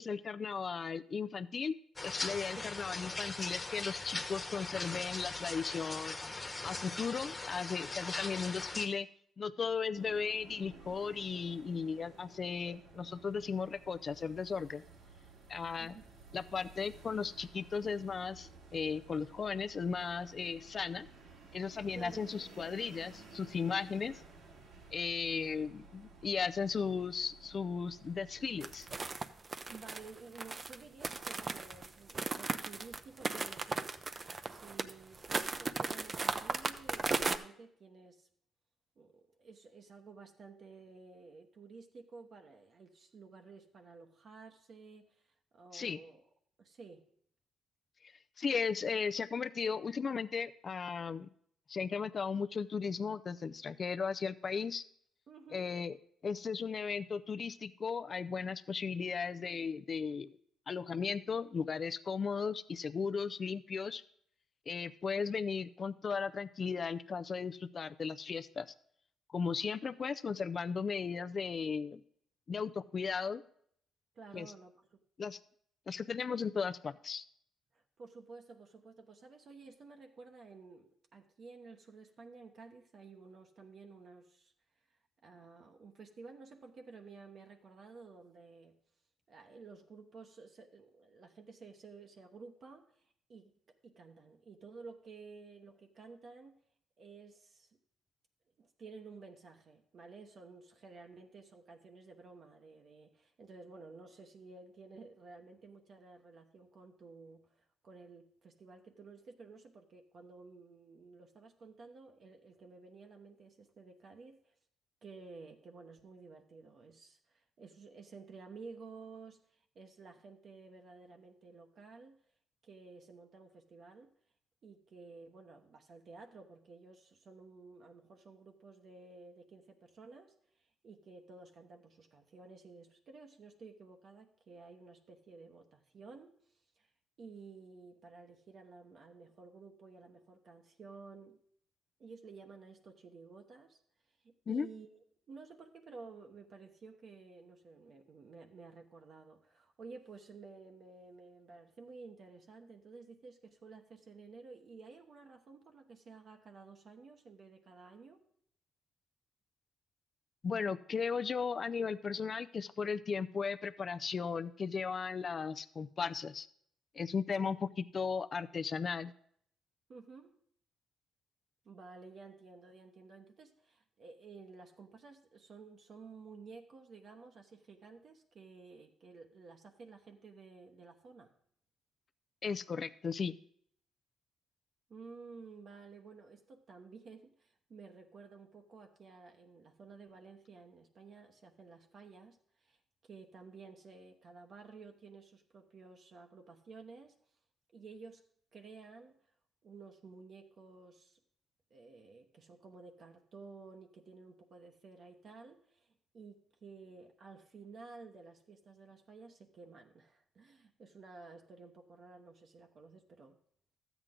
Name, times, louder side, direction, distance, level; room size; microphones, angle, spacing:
voice 1, 0.0-1.8 2.0-6.2 6.6-9.1 9.4-14.8 15.5-16.0 16.3-21.1 21.5-24.2 24.9-28.9 45.7-46.0 48.4-51.3 51.7-54.8 55.5-56.0 56.2-60.4 60.7-64.0 64.7-68.7 69.3-72.0 72.5-73.4 74.3-74.5 75.2-75.4 75.9-77.3 144.5-144.7 160.4-166.5 166.9-169.1 182.4-183.4, left 5 dB, 45° left, 0.4 m, -36 dB
sound 1, 2.0-8.9, left 3 dB, 20° left, 1.3 m, -40 dB
sound 2, 9.9-29.0, right 4 dB, 80° right, 2.1 m, -56 dB
voice 2, 21.9-22.3 29.7-38.3 39.0-46.2 46.6-47.1 55.3-55.7 74.1-75.0 77.7-84.5 85.2-88.8 89.3-96.6 97.0-97.7 98.6-114.5 115.0-122.2 122.6-124.1 124.6-136.4 136.8-136.9 137.2-141.4 142.0-143.8 144.2-144.9 145.3-158.2 167.4-167.6 169.9-170.4 171.6-181.3 184.9-197.2 197.7-198.2 198.5-199.2 199.6-201.2 201.7-213.4, right 4 dB, 55° right, 1.0 m, -53 dB
sound 3, 28.6-37.4, right 4 dB, 35° right, 0.6 m, -36 dB
12.5 x 8.2 x 3.7 m
cardioid pair, 90°, 0 cm